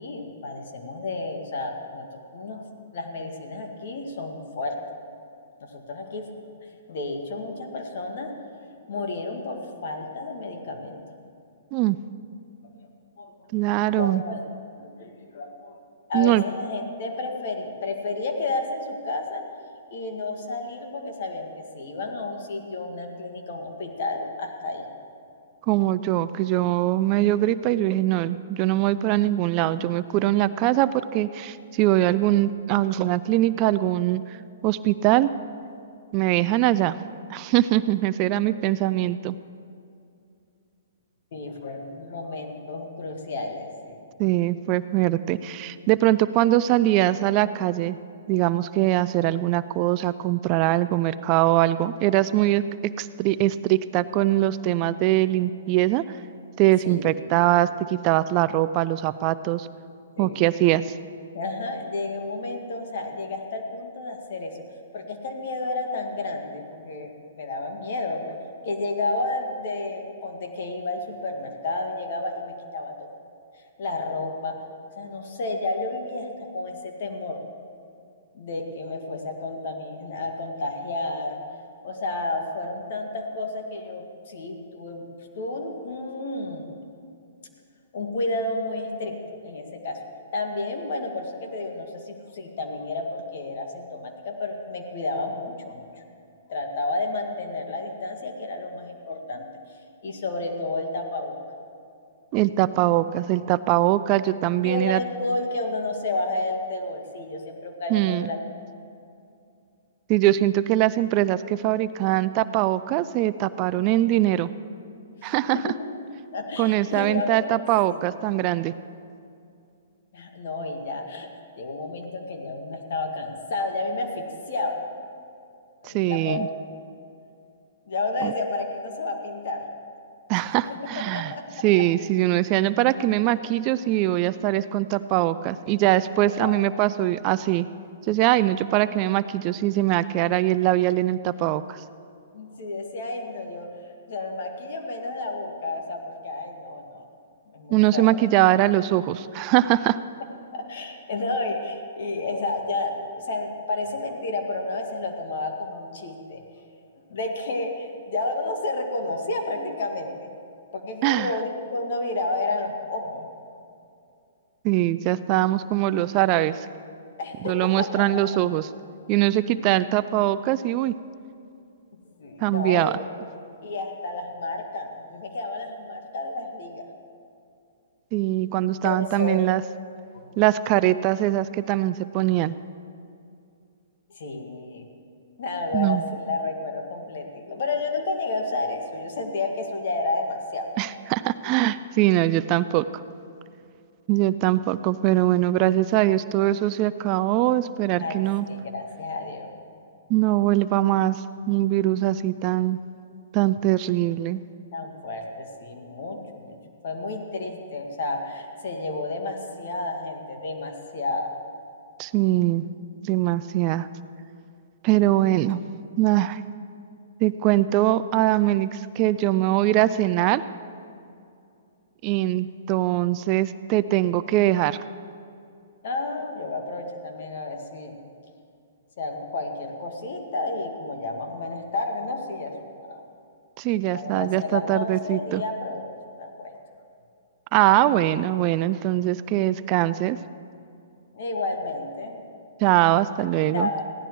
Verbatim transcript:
Y padecemos de, o sea, unos, las medicinas aquí son fuertes. Nosotros aquí, de hecho, muchas personas murieron por falta de medicamentos. Mm, claro. A No, veces la gente preferi- prefería quedarse en su casa y no salir porque sabían que si iban a un sitio, una clínica, un hospital, hasta ahí. como yo, que yo me dio gripa y yo dije, no, yo no me voy para ningún lado, yo me curo en la casa porque si voy a algún, a alguna clínica, a algún hospital, me dejan allá. Ese era mi pensamiento. Sí, fueron momentos cruciales. Sí, fue fuerte. De pronto cuando salías a la calle, digamos que a hacer alguna cosa, comprar algo, mercado o algo, ¿eras muy extri- estricta con los temas de limpieza? ¿Te Sí, desinfectabas, te quitabas la ropa, los zapatos? ¿O qué sí. hacías? Ajá, llegué un momento, o sea, llegué hasta el punto de hacer eso, porque es que el miedo era tan grande, porque me daba miedo, que llegaba de, ponte que iba al supermercado, llegaba y me quitaba todo, la ropa, o sea, no sé, ya yo vivía hasta con ese temor de que me fuese a contaminar, a contagiar, o sea, fueron tantas cosas que yo, sí, tuve, tuve un, un cuidado muy estricto en ese caso. También, bueno, por eso que te digo, no sé si, si también era porque era asintomática, pero me cuidaba mucho, mucho. Trataba de mantener la distancia, que era lo más importante, y sobre todo el tapaboca. El tapabocas, el tapabocas, yo Y también el era... alcohol que uno no se baja del, del bolsillo, siempre un alcohol mm, al- sí, yo siento que las empresas que fabricaban tapabocas se taparon en dinero con esa Y venta de no, tapabocas sí. tan grande. No, y ya llegó un momento en que ya uno estaba cansado, ya a mí me asfixiaba el Sí. tapabocas. Ya uno decía, ¿para qué uno se va a pintar? Sí, sí, uno decía, "No, ¿para qué me maquillo si voy a estar es con tapabocas?" Y ya después a mí me pasó así. Yo decía, ay, no, yo para qué me maquillo si se me va a quedar ahí el labial en el tapabocas. Si decía, ay, no, yo, o sea, me maquillo menos la boca, o sea, porque, ay, no, no, es muy Uno se fuerte. maquillaba era los ojos. No, y, y esa, ya, o sea, parece mentira, pero una vez se lo tomaba como un chiste, de que ya uno no se reconocía prácticamente, porque es que lo único que uno miraba eran los ojos. Sí, ya estábamos como los árabes, solo muestran los ojos. Y uno se quitaba el tapabocas y uy, Sí, no, y, cambiaba. y hasta las marcas, a mí me quedaban las marcas de las ligas, Y cuando estaban del también sol. las, las caretas esas que también se ponían. Sí, nada, bueno, No. sí, la recuerdo completico. Pero yo nunca llegué a usar eso. Yo sentía que eso ya era demasiado. Sí, no, yo tampoco. Yo tampoco, pero bueno, gracias a Dios todo eso se acabó. Esperar que Ay, no, sí, gracias a Dios. no vuelva más un virus así tan, tan terrible. Tan fuerte, sí, mucho, mucho. Fue muy triste, o sea, se llevó demasiada gente, demasiada. Sí, demasiado. Pero bueno, ay, te cuento, Adamelix, que yo me voy a ir a cenar, entonces te tengo que dejar. Ah, yo voy a aprovechar también a ver si, si hago cualquier cosita y como ya más o menos es tarde, ¿no? Sí, eso. Sí, ya Hago está, ya así el está almuerzo y tardecito. aprovecho, me acuesto. Ah, bueno, bueno, entonces que descanses. Igualmente. Chao, hasta luego. Chao.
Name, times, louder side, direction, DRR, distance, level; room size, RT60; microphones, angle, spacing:
voice 1, 0.0-2.6 2.9-4.8 5.6-6.3 6.9-8.4 8.9-11.0 12.6-12.7 13.2-13.3 13.6-14.4 14.8-15.8 16.1-19.4 19.9-24.8 41.3-44.0 56.8-57.1 60.2-60.4 61.3-64.6 64.9-68.4 68.6-73.1 73.8-74.6 75.0-77.4 78.3-81.4 81.8-85.1 85.4-86.7 87.9-90.0 90.3-96.0 96.5-99.5 100.0-101.4 104.6-108.4 115.1-115.9 116.3-117.5 117.9-118.0 120.1-124.8 125.8-126.5 127.9-129.6 130.6-130.8 131.1-131.4 136.2-136.6 142.3-143.7 144.1-147.1 147.5-148.1 150.5-156.4 157.1-160.3 160.7-163.3 167.2-168.3 171.9-172.9 173.6-176.9 178.8-179.4 180.1-180.4 184.1-184.9 185.4-190.7 198.0-199.5 204.7-206.6 206.8-211.3 215.2-215.4 225.8-228.0 229.0-233.1 233.9-235.8 236.2-236.6 241.1-242.2 243.5-243.8, left 2 dB, 60° left, 4 dB, 1.7 m, -31 dB
voice 2, 13.5-14.2 16.1-16.4 25.7-34.4 34.6-35.3 36.1-37.0 37.3-39.4 44.2-48.0 48.3-52.6 53.0-56.0 56.6-59.7 60.2-60.9 102.3-105.0 107.9-108.3 110.1-114.5 115.2-115.6 116.6-118.7 125.8-126.5 128.2-128.3 130.3-131.3 131.6-137.7 138.1-141.8 147.7-150.0 161.0-161.3 164.6-166.7 167.4-168.7 169.1-170.9 172.4-172.9 178.1-179.6 180.4-182.5 185.7-186.0 190.8-192.9 194.1-198.4 200.1-202.8 203.3-204.4 212.0-212.6 213.0-213.9 214.8-215.6 216.0-216.4 217.2-220.4 222.0-224.8 233.6-235.4 237.5-240.2 242.6-243.7, right 15 dB, 35° right, 14 dB, 0.3 m, -22 dB
16.0 x 11.5 x 4.6 m, 2.5 s
hypercardioid pair, 140°, 0 cm